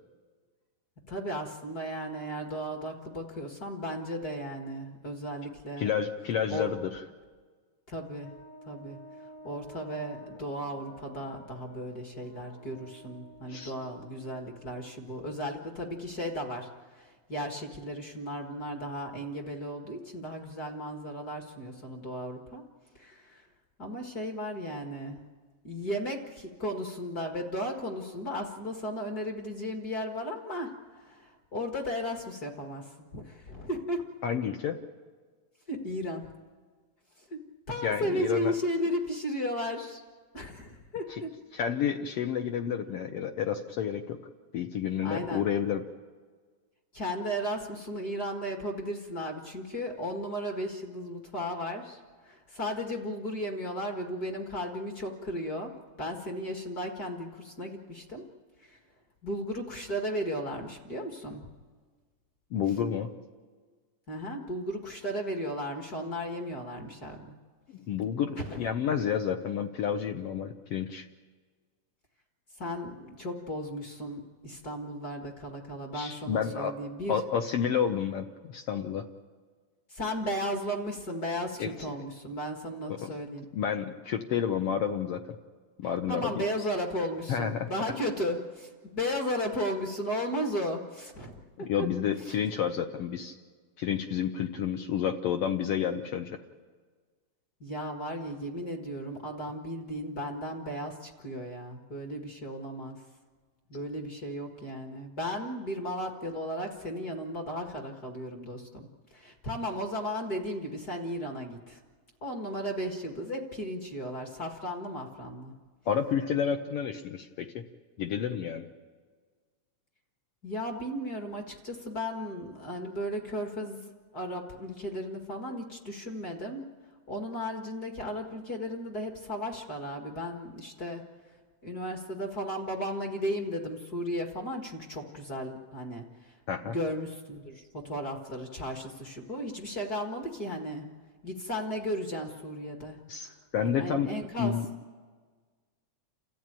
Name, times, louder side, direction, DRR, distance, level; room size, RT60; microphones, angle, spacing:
voice 1, 1.1-5.9 6.5-6.7 7.9-8.3 8.7-9.0 9.4-22.6 22.9-23.4 23.8-25.2 25.6-34.1 35.7-36.3 37.3-37.4 37.7-40.0 40.3-41.3 45.0-45.5 46.9-58.2 58.6-58.8 59.2-61.4 64.1-67.3 68.4-68.6 72.6-77.2 79.9-83.4 86.1-91.9 92.2-92.3 97.6-103.0 103.7-111.8 112.2-115.5 120.4-123.8 124.1-126.7 127.1-131.0 131.6-136.3 136.6-140.9 141.2-144.5, equal, 35° left, 3 dB, 1.8 m, -35 dB
voice 2, 5.8-7.0 13.5-13.7 34.2-34.8 37.8-38.5 41.1-41.2 41.5-44.2 44.5-45.8 62.5-63.1 67.7-71.1 75.9-76.8 77.1-79.0 81.6-81.7 82.9-83.1 83.5-85.2 85.8-86.4 87.3-87.7 91.6-93.4 93.8-96.3 115.9-117.6 118.0-118.6 136.5-136.7 143.1-144.1 144.4-144.7, left 8 dB, 70° left, 6 dB, 1.5 m, -30 dB
Brass instrument, 8.2-14.9, equal, 55° left, 3.3 m, -51 dB
29.0 x 14.0 x 8.9 m, 1.5 s
omnidirectional pair, 3.5 m